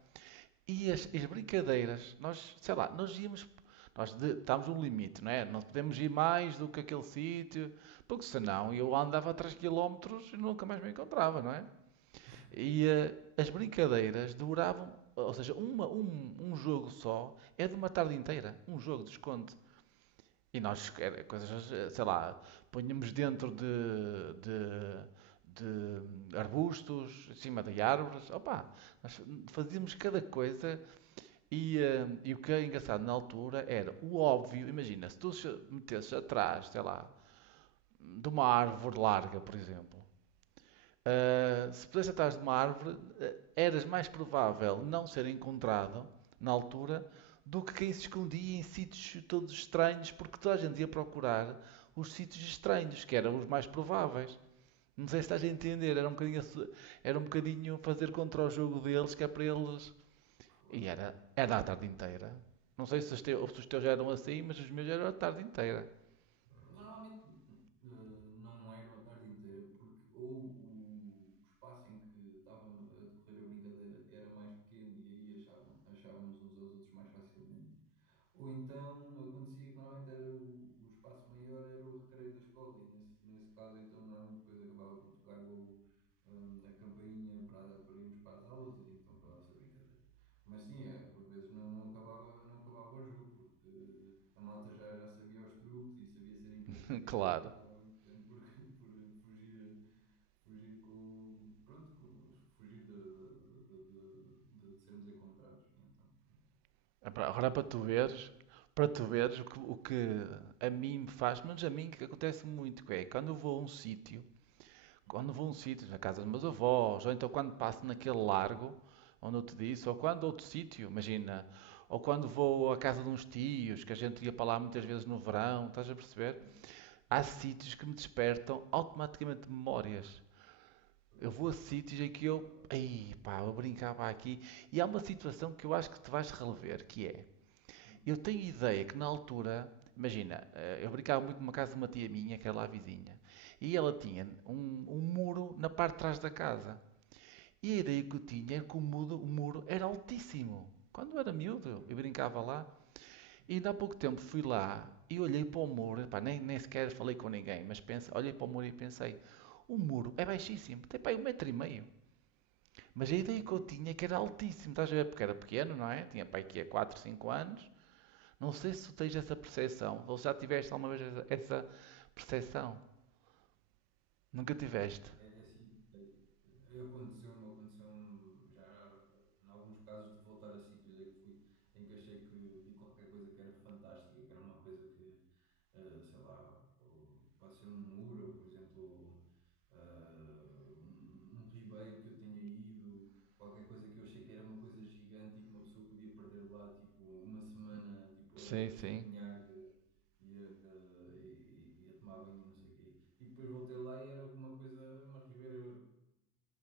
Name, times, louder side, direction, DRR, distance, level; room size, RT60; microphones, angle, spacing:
voice 1, 0.1-11.7 12.1-13.1 13.4-19.5 20.5-37.1 37.4-37.6 38.0-40.0 41.1-46.1 46.4-54.4 55.0-59.9 60.7-62.4 62.8-65.9 96.9-97.4 107.0-114.2 114.6-126.3 126.6-130.7 131.2-132.4 132.7-137.2 137.7-139.7 140.0-146.8 147.1-150.7 150.9-152.6 153.0-161.9 162.8-167.7 168.2-172.8 174.3-175.2 198.4-199.0, right 14 dB, 60° right, 15 dB, 0.8 m, -37 dB
voice 2, 12.3-12.8 55.3-55.7 60.5-61.0 66.4-77.7 78.0-85.8 86.2-100.0 100.4-106.4 115.0-115.2 124.7-124.8 126.4-126.6 127.1-127.2 131.1-131.3 132.3-132.6 137.8-138.1 151.7-151.9 153.4-153.5 163.5-163.6 175.2-176.1 176.4-189.2 189.7-193.1 193.4-199.7 200.2-205.8, right 4 dB, 90° right, -1 dB, 4.6 m, -53 dB
12.0 x 8.3 x 4.7 m, 0.87 s
supercardioid pair, 140°, 41 cm